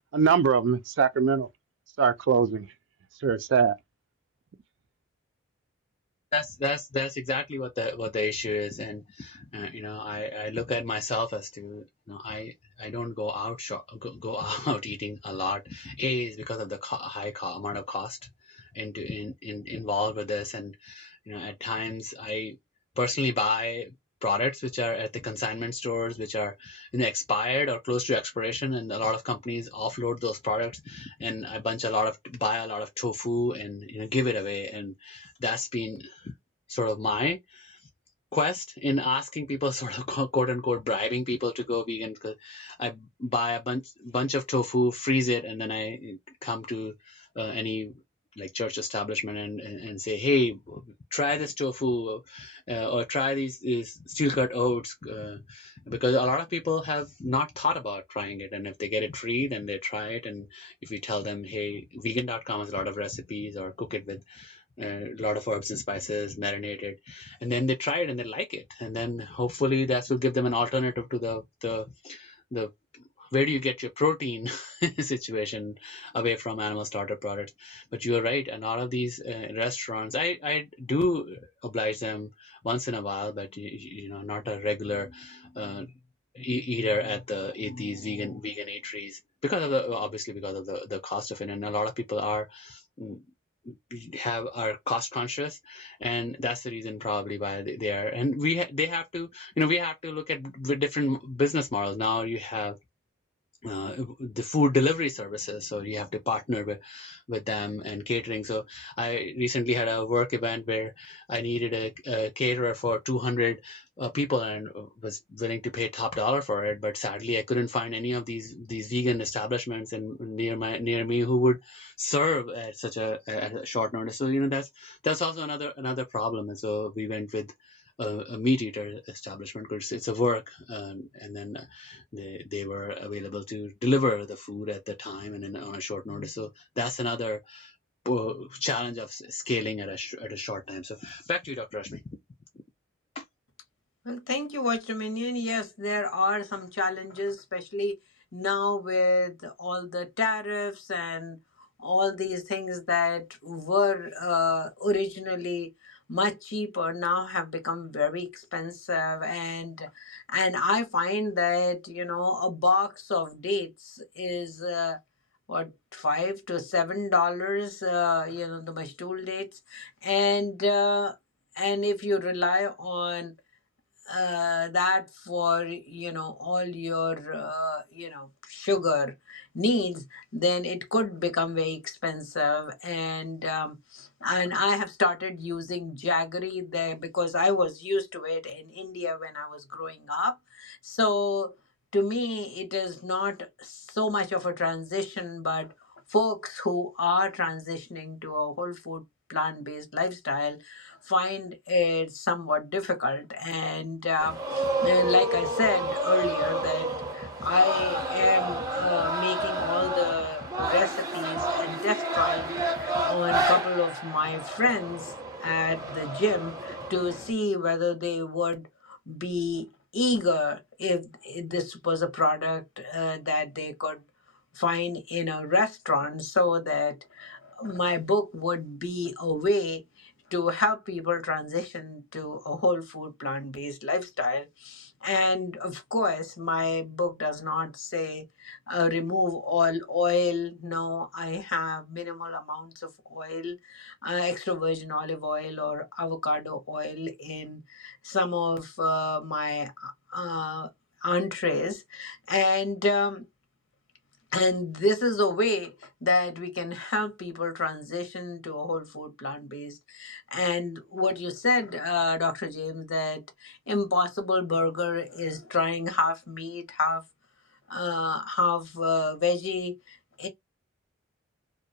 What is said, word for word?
A number of them in Sacramento start closing. It's very sad. That's that's that's exactly what the what the issue is, and uh, you know I, I look at myself as to you know I, I don't go out shop, go, go out eating a lot. A is because of the co- high co- amount of cost into in, in involved with this, and you know at times I personally buy products which are at the consignment stores, which are you know expired or close to expiration, and a lot of companies offload those products, and I bunch a lot of buy a lot of tofu and you know give it away, and that's been sort of my quest in asking people, sort of quote unquote bribing people to go vegan. Because I buy a bunch bunch of tofu, freeze it, and then I come to uh, any like church establishment and, and, and say, hey, try this tofu uh, or try these, these steel cut oats, uh, because a lot of people have not thought about trying it, and if they get it free, then they try it. And if you tell them, hey, vegan dot com has a lot of recipes, or cook it with uh, a lot of herbs and spices, marinated, and then they try it and they like it, and then hopefully that will give them an alternative to the the the where do you get your protein situation away from animal starter products. But you're right, a lot of these uh, restaurants, I, I do oblige them once in a while, but you, you know, not a regular uh, e- eater at the at these vegan vegan eateries, because of the obviously because of the, the cost of it, and a lot of people are have are cost conscious, and that's the reason probably why they, they are. And we ha- they have to you know we have to look at different business models. Now you have Uh, the food delivery services, so you have to partner with, with them, and catering. So I recently had a work event where I needed a, a caterer for two hundred uh, people, and was willing to pay top dollar for it. But sadly, I couldn't find any of these these vegan establishments in near my near me who would serve at such a, at a short notice. So you know that's that's also another another problem. And so we went with A, a meat eater establishment, because it's a work, um, and then they they were available to deliver the food at the time and then on a short notice. So that's another uh, challenge of scaling at a sh- at a short time. So back to you, Doctor Rashmi. Well, thank you, Watch Dominion. Yes, there are some challenges, especially now with all the tariffs and all these things that were uh, originally much cheaper now have become very expensive, and and I find that you know a box of dates is uh, what five to seven dollars, uh, you know the mashtool dates, and uh, and if you rely on uh, that for you know all your uh, you know sugar needs, then it could become very expensive. And um, and I have started using jaggery there because I was used to it in India when I was growing up. So to me, it is not so much of a transition, but folks who are transitioning to a whole food plant-based lifestyle find it somewhat difficult. And, uh, and like I said earlier, that I am uh, making all the recipes and test trying on a couple of my friends at the gym to see whether they would be eager if, if this was a product uh, that they could find in a restaurant, so that my book would be a way to help people transition to a whole food plant-based lifestyle. And of course, my book does not say uh, remove all oil. No, I have minimal amounts of oil, uh, extra virgin olive oil or avocado oil in some of uh, my uh, entrees. And um, And this is a way that we can help people transition to a whole food plant-based. And what you said, uh, Doctor James, that Impossible Burger is trying half meat, half uh, half uh, veggie. It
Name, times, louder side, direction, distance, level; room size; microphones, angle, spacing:
voice 1, 0.1-1.5 2.0-2.7 3.2-3.7, right 6 dB, 70° right, 0.4 m, -22 dB
voice 2, 6.3-12.5 12.8-18.2 18.5-22.6 23.0-23.9 24.2-36.3 36.7-37.8 38.3-47.9 48.4-50.8 51.1-72.7 73.2-85.9 86.3-93.2 93.7-102.8 103.6-137.7 138.1-142.0 143.2-143.3, left 2 dB, 30° left, 0.3 m, -30 dB
voice 3, 144.1-147.9 148.3-151.4 151.8-165.0 165.5-171.1 171.6-173.3 174.1-191.5 191.9-195.7 196.1-199.0 199.3-212.5 212.8-215.1 215.4-224.0 224.6-250.7 251.0-253.3 254.3-255.7 256.0-267.0 267.7-270.3, left 3 dB, 85° left, 0.7 m, -28 dB
sound 1, 204.2-217.3, right 1 dB, 20° right, 0.5 m, -30 dB
2.3 x 2.1 x 2.6 m
head